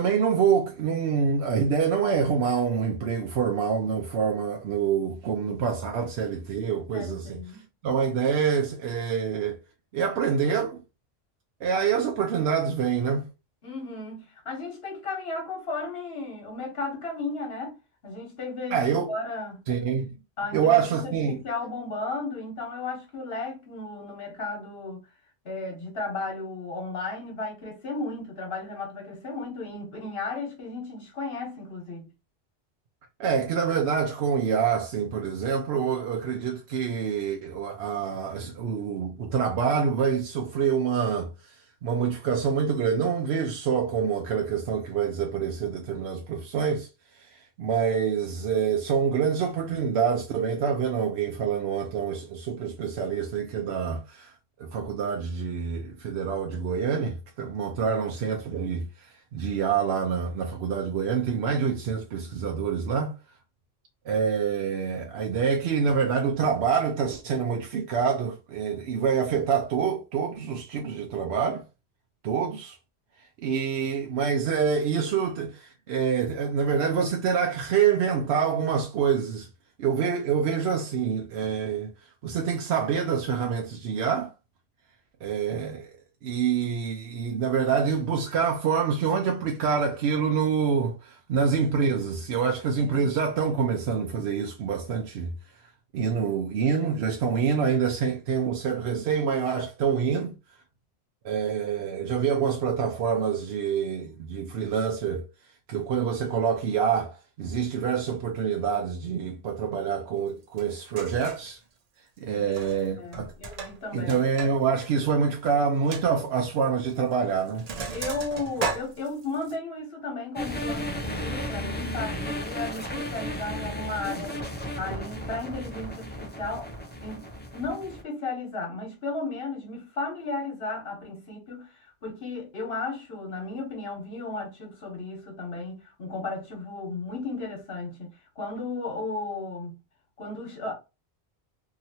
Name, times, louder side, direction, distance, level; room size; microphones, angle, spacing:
voice 1, 0.0-7.4 7.8-9.6 9.9-10.8 11.6-13.3 18.7-19.1 19.7-20.2 20.5-21.4 33.2-41.6 41.8-46.9 47.2-54.3 54.6-63.2 64.1-71.6 72.2-72.8 73.4-79.5 79.8-81.9 82.2-84.3 85.2-85.9 86.2-95.3 95.9-100.3 101.2-105.3 105.7-111.6 112.2-113.3 113.9-117.7, right 6 dB, 80° right, 0.8 m, -26 dB
voice 2, 6.9-7.7 13.6-17.8 18.0-19.6 20.4-25.0 25.4-32.1 92.8-93.1 112.3-112.6 112.9-114.2 117.9-124.4 124.8-126.7 127.0-138.1 138.4-139.7 140.2-140.7, left 3 dB, 70° left, 1.4 m, -34 dB
Sink (filling or washing), 110.6-110.7 111.0-111.5 112.5-112.9 113.1-114.5 114.8-114.9 115.4-115.5 115.9-116.1 116.9-117.1 117.4-119.6, right 4 dB, 45° right, 0.6 m, -35 dB
sound 1, 120.3-128.0, equal, 15° left, 0.4 m, -34 dB
2.9 x 2.8 x 2.7 m
omnidirectional pair, 1.1 m